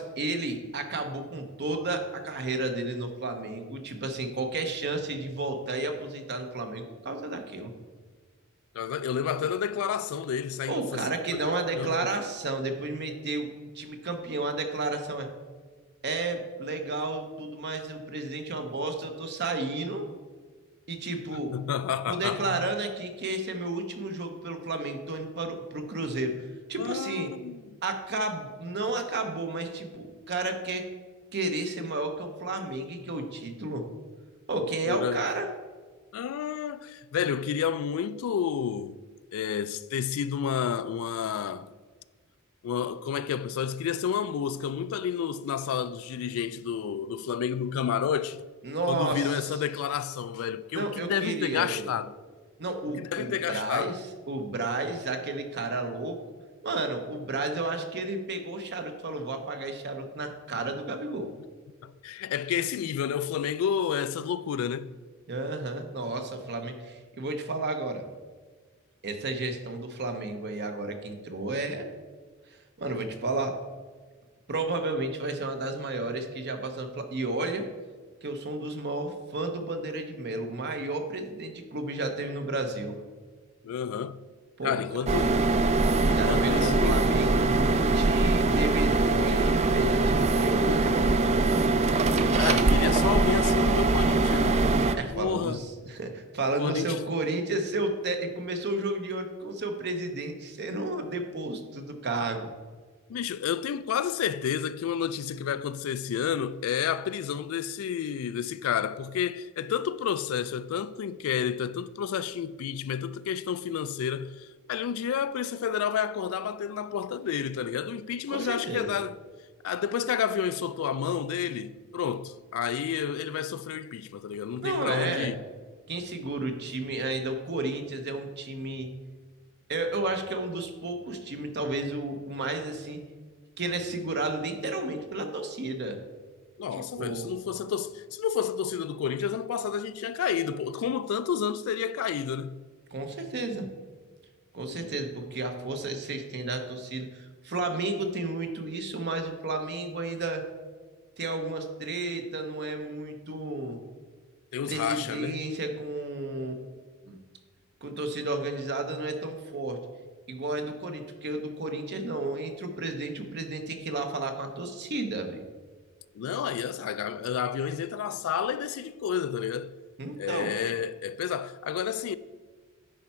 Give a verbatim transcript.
ele acabou com toda a carreira dele no Flamengo. Tipo assim, qualquer chance de voltar e aposentar no Flamengo por causa daquilo. Eu lembro até da declaração dele. Saindo o cara que dá uma declaração, depois de meter o time campeão, a declaração é, é legal, tudo mais, o presidente é uma bosta, eu tô saindo. E tipo, tô declarando aqui que esse é meu último jogo pelo Flamengo, tô indo para o, pro Cruzeiro. Tipo ah. assim, acab... não acabou, mas tipo, o cara quer querer ser maior que o Flamengo e que é o título. Pô, quem é o cara? Ah, velho, eu queria muito é, ter sido uma, uma, uma... Como é que é, pessoal? Eles queriam ser uma mosca muito ali no, na sala dos dirigentes do, do Flamengo, do camarote. Nossa. Quando viram essa declaração, velho. Porque não, o que devem ter gastado. Não, o que devem ter gastado. O Braz, aquele cara louco. Mano, o Braz, eu acho que ele pegou o charuto e falou: vou apagar esse charuto na cara do Gabigol. É porque é esse nível, né? O Flamengo é essa loucura, né? Aham, uhum. Nossa, Flamengo. Eu vou te falar agora. Essa gestão do Flamengo aí agora que entrou é. Mano, eu vou te falar. Provavelmente vai ser uma das maiores que já passou no Flamengo. E olha que eu sou um dos maiores fãs do Bandeira de Melo. O maior presidente de clube já teve no Brasil. Aham. Uhum. Cara, enquanto. Já vendo esse Flamengo de teve. Queria só alguém assim no meu Corinthians. É, porra. Falando no seu Corinthians, seu te... começou o jogo de hoje com o seu presidente sendo deposto do cargo. Bicho, eu tenho quase certeza que uma notícia que vai acontecer esse ano é a prisão desse, desse cara, porque é tanto processo, é tanto inquérito, é tanto processo de impeachment, é tanta questão financeira. Ali um dia a Polícia Federal vai acordar batendo na porta dele, tá ligado? O impeachment eu já acho que é dar... Depois que a Gaviões soltou a mão dele, pronto. Aí ele vai sofrer o impeachment, tá ligado? Não tem Não, pra onde é. ir. Quem segura o time, ainda o Corinthians é um time... Eu, eu acho que é um dos poucos times, talvez o mais assim, que ele é segurado literalmente pela torcida. Nossa, tipo, velho, se não fosse a torcida, se não fosse a torcida do Corinthians, ano passado a gente tinha caído, pô, como tantos anos teria caído, né? Com certeza, com certeza, porque a força que vocês têm da torcida. O Flamengo tem muito isso, mas o Flamengo ainda tem algumas tretas, não é muito... Tem os racha, né? com... com torcida organizada não é tão forte, igual é do Corinthians, porque o do Corinthians não, entre o presidente, o presidente tem que ir lá falar com a torcida, velho. Não, aí os aviões entram na sala e decide coisa, tá ligado? Então. É, é pesado. Agora, assim,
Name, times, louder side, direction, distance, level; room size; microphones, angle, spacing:
voice 1, 0.0-7.7 10.7-13.5 13.7-15.3 16.0-20.0 20.9-21.5 22.1-26.3 26.7-27.3 27.8-30.8 31.3-33.8 34.5-35.5 48.6-49.5 50.7-51.9 52.6-54.0 54.3-56.2 56.6-61.3 65.3-68.0 69.0-71.9 72.8-73.6 74.5-77.6 78.2-82.9 84.6-85.1 86.1-91.1 94.9-102.5 118.3-118.9 124.6-125.3 125.9-128.9 129.7-133.0 133.6-136.0 136.9-137.3 142.9-143.7 144.5-150.4 151.2-153.8 154.7-156.6 157.1-157.2 157.8-159.8 160.3-165.4 170.0-170.5, right 2 dB, 55° right, 0.8 m, -32 dB
voice 2, 8.7-12.1 21.3-22.7 26.8-27.8 34.6-35.3 36.1-39.0 39.3-41.7 42.6-48.4 48.9-52.1 52.9-54.0 61.8-65.0 83.6-84.2 84.6-85.3 86.1-87.0 92.1-94.7 95.1-95.6 96.6-97.0 103.1-119.1 119.6-125.4 136.6-142.7 144.7-145.0 154.5-155.5 166.1-169.8 170.2-172.2, left 8 dB, 80° left, 0.3 m, -30 dB
sound 1, 85.1-95.0, right 3 dB, 30° right, 0.3 m, -23 dB
9.9 x 4.5 x 4.3 m
head